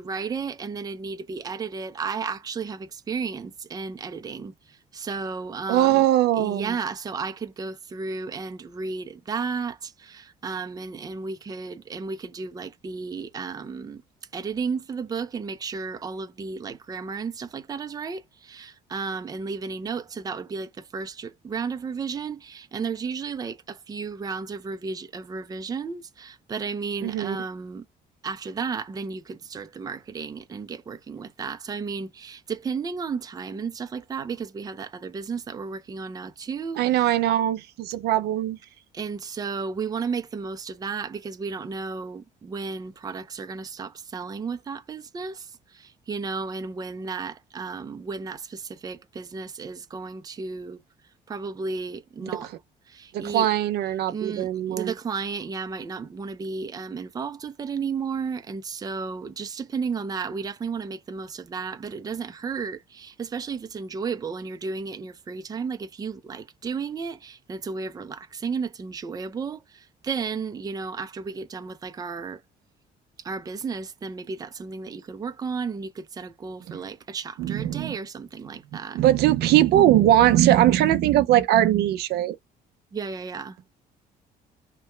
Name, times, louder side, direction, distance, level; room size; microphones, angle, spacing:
voice 1, 0.0-6.1 6.4-14.0 14.3-27.8 28.2-37.1 38.9-50.8 51.3-52.5 52.9-53.5 54.1-72.4 73.2-79.0 82.9-83.6, right 5 dB, 20° right, 0.5 m, -33 dB
voice 2, 5.7-6.7 27.0-27.4 36.8-38.6 52.2-52.5 53.1-54.9 76.7-76.8 77.4-78.0 78.9-82.4, right 13 dB, 75° right, 0.5 m, -21 dB
2.8 x 2.2 x 3.2 m
cardioid pair, 110°, 17 cm